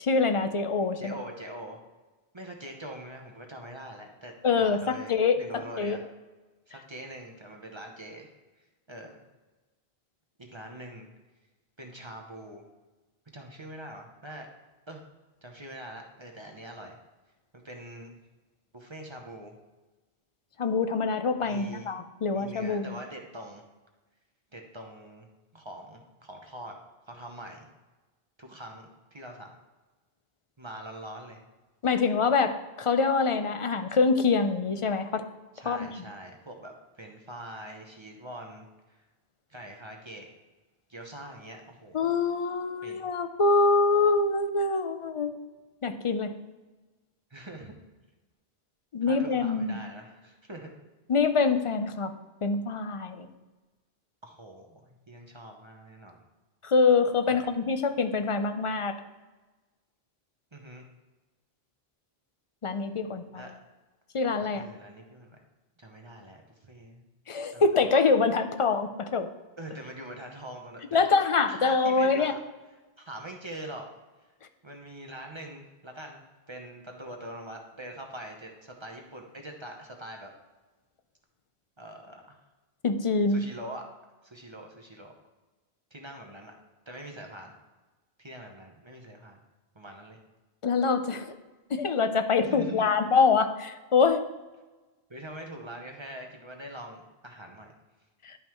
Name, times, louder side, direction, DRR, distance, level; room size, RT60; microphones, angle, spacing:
voice 1, 0.0-1.1 4.4-6.0 20.6-22.9 31.8-35.2 35.6-35.9 41.9-45.3 45.8-46.3 48.9-49.8 51.1-52.1 52.4-53.3 56.6-59.0 62.6-63.4 64.1-64.6 67.3-69.3 70.9-72.3 82.8-83.4 90.6-91.4 91.7-94.3 98.2-98.4, left 4 dB, 40° left, 8 dB, 0.5 m, -25 dB
voice 2, 1.0-1.8 2.3-6.0 6.7-8.3 8.9-9.2 10.4-11.1 11.8-12.6 13.3-14.5 14.9-15.1 15.4-17.0 17.5-18.2 18.7-19.5 21.4-21.9 22.3-23.6 24.5-25.3 25.5-26.7 27.1-27.7 28.4-29.5 30.6-31.4 35.5-39.0 39.5-40.3 40.9-42.0 42.8-43.0 47.3-47.7 49.0-50.7 54.2-56.2 57.3-57.4 60.5-60.8 63.3-63.5 64.4-65.4 65.8-67.0 67.5-67.6 69.6-71.0 71.5-72.4 73.0-73.9 74.6-76.2 76.5-80.3 81.8-82.4 83.3-83.8 84.2-85.1 85.9-86.5 86.9-87.5 88.2-89.4 89.7-90.2 92.4-93.1 95.1-97.7, right 1 dB, 30° right, 2 dB, 0.9 m, -43 dB
11.0 x 5.3 x 3.0 m, 1.2 s
omnidirectional pair, 1.1 m